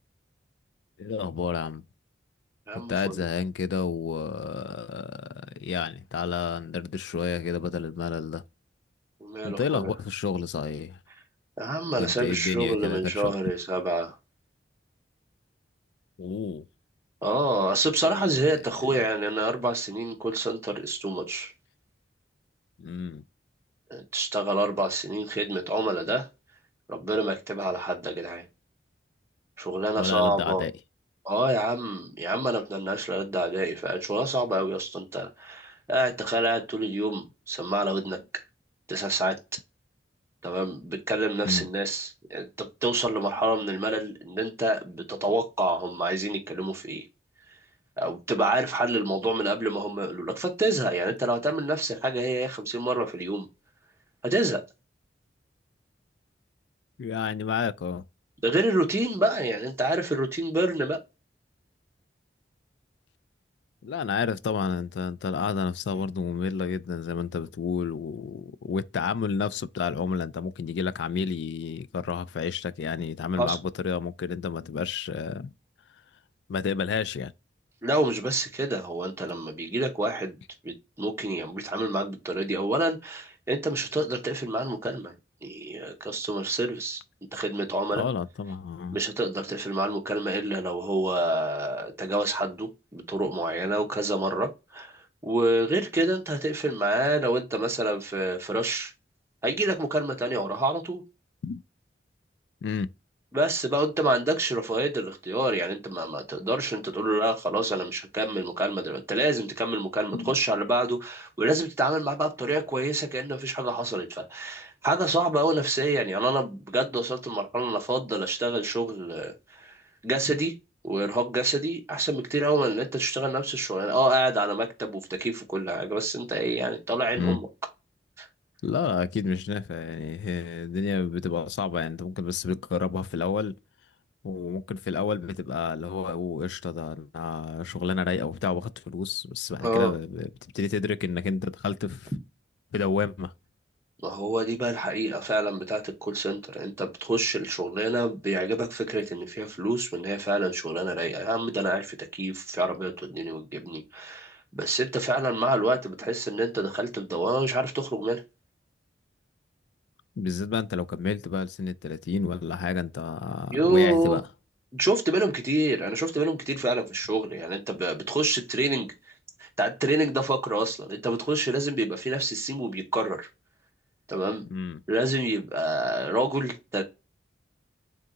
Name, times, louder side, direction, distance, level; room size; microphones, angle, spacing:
voice 1, 1.0-1.8 2.9-8.4 9.4-11.0 12.0-13.3 16.2-16.6 18.0-18.6 22.8-23.2 30.0-30.7 41.4-41.7 57.0-58.0 63.8-75.5 76.5-77.3 87.9-89.0 101.4-101.6 102.6-102.9 110.1-110.3 127.2-127.4 128.6-133.5 134.2-140.3 140.5-142.1 142.7-143.3 160.2-164.2 174.4-174.8, left 6 dB, 75° left, 0.3 m, -30 dB
voice 2, 2.7-3.2 9.2-9.9 11.6-14.1 17.2-21.5 23.9-26.3 26.9-28.5 29.6-30.6 31.2-38.2 38.9-39.4 40.4-47.0 48.0-53.5 54.2-54.6 58.4-61.0 73.4-73.6 77.8-80.4 80.6-85.1 85.4-87.0 87.3-88.0 88.9-98.9 99.4-101.0 103.3-119.7 120.0-120.5 120.8-127.5 128.2-128.3 139.6-139.9 144.0-158.2 163.5-164.2 164.7-168.9 169.4-173.3 174.1-174.4 174.9-176.8, right 1 dB, 15° right, 0.8 m, -27 dB
3.6 x 2.7 x 3.7 m
head